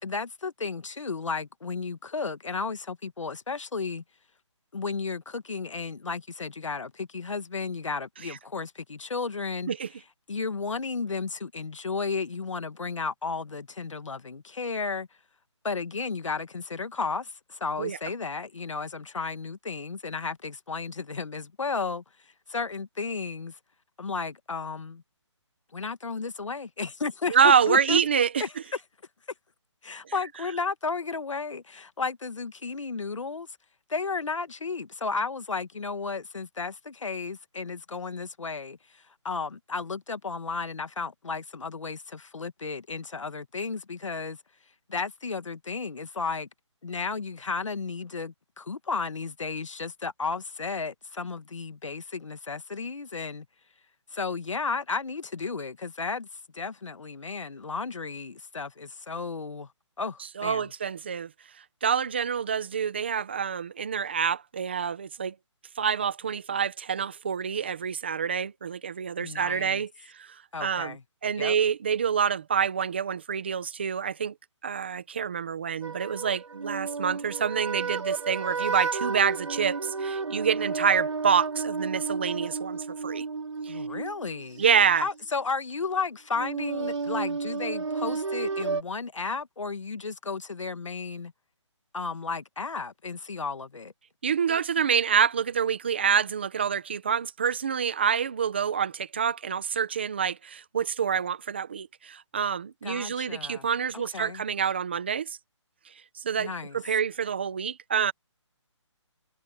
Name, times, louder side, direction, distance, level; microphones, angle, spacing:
voice 1, 0.0-4.0 4.7-9.7 10.3-15.1 15.6-23.6 24.0-25.0 25.7-28.0 28.4-28.5 29.8-33.5 33.9-44.4 44.9-46.5 46.8-53.5 54.1-56.3 56.5-59.7 60.0-60.7 69.2-69.8 70.5-71.0 71.4-71.6 83.7-84.6 85.0-91.3 91.9-93.9 102.8-103.7 103.9-104.4 106.4-106.8, left 4 dB, 80° left, 2.0 m, -33 dB
voice 2, 27.3-28.4 60.4-61.3 61.8-65.3 65.8-71.0 71.2-74.3 74.6-83.2 83.6-83.8 84.6-85.0 94.2-105.4 106.1-108.1, right 7 dB, 20° right, 1.1 m, -27 dB
sound 1, 75.8-84.8 86.4-88.8, right 4 dB, 75° right, 5.5 m, -32 dB
hypercardioid pair, 180°, 16 cm